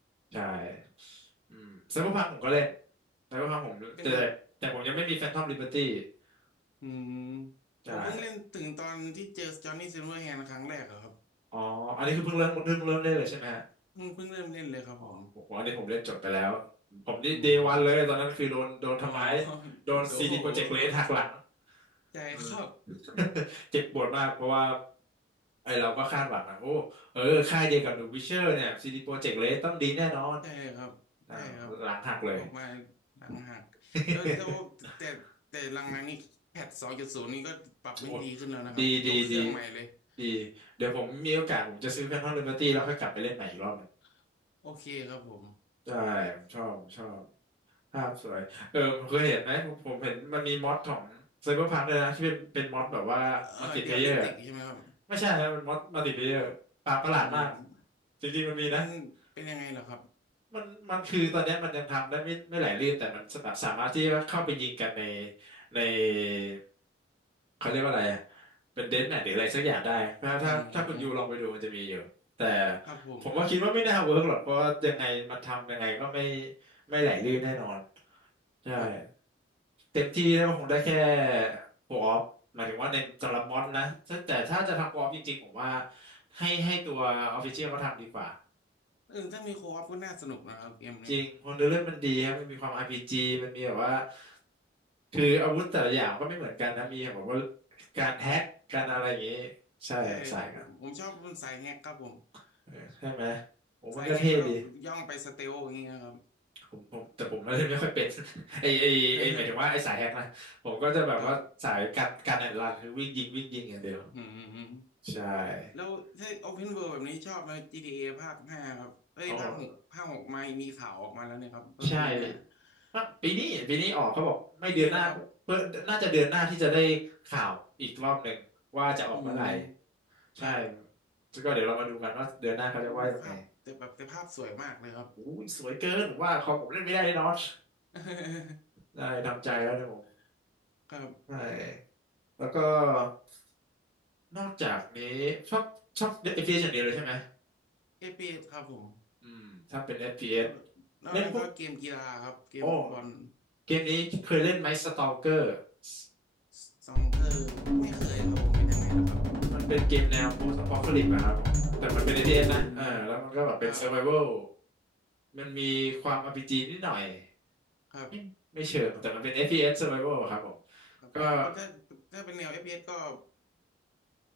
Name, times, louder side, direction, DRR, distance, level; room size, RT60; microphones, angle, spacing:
voice 1, 0.3-1.2 1.5-2.7 3.3-4.3 4.6-6.0 7.9-8.2 11.5-13.6 15.5-16.6 16.9-19.4 19.9-20.3 20.5-21.4 22.3-22.5 23.1-24.8 25.6-30.4 31.3-32.5 33.9-34.3 34.8-34.9 38.0-38.2 38.7-39.6 40.2-43.8 45.9-47.2 47.9-54.3 55.1-56.5 56.9-57.5 58.2-58.8 60.5-66.6 67.6-68.5 68.8-72.1 72.4-76.5 76.9-77.8 78.6-79.0 79.9-82.2 82.5-88.4 91.0-94.3 95.1-97.4 97.9-98.4 98.7-99.5 99.8-100.6 102.7-103.4 103.8-104.6 106.7-111.3 111.6-114.0 115.0-115.7 119.3-119.5 121.8-122.3 122.9-124.3 124.6-125.1 125.5-127.0 127.2-128.4 128.7-129.6 130.4-130.7 131.3-133.4 135.2-137.5 138.9-140.0 141.3-141.8 142.4-143.1 144.3-145.6 145.9-147.2 149.2-150.5 151.1-151.4 152.6-152.9 153.7-155.6 155.8-156.0 159.5-164.5 165.3-167.2 168.1-168.3 168.5-170.9 171.1-171.5, equal, 30° right, -5 dB, 0.8 m, -30 dB
voice 2, 4.0-4.3 6.8-7.5 7.9-11.1 14.0-15.3 17.3-17.9 19.0-20.8 22.1-22.7 30.4-31.0 31.3-31.8 32.3-34.7 35.0-35.2 35.5-36.3 36.5-39.9 44.6-45.5 53.5-54.8 56.3-56.5 57.1-57.7 58.7-60.1 70.4-71.1 72.8-73.4 78.8-78.9 83.2-83.4 89.1-91.2 98.2-98.4 100.0-102.2 104.0-106.2 109.1-109.5 111.2-111.3 114.1-114.9 115.7-122.9 124.7-125.2 129.1-129.7 130.4-130.6 132.9-133.4 133.7-135.1 137.9-138.6 140.9-141.2 148.0-149.0 150.4-150.6 151.0-153.3 156.5-159.2 162.4-163.0 163.6-163.9 167.9-168.1 171.0-173.2, left 3 dB, 65° left, 5 dB, 0.4 m, -41 dB
sound 1, 157.0-162.6, equal, 55° right, 1.0 m, -27 dB
2.1 x 2.1 x 2.7 m, 0.39 s
head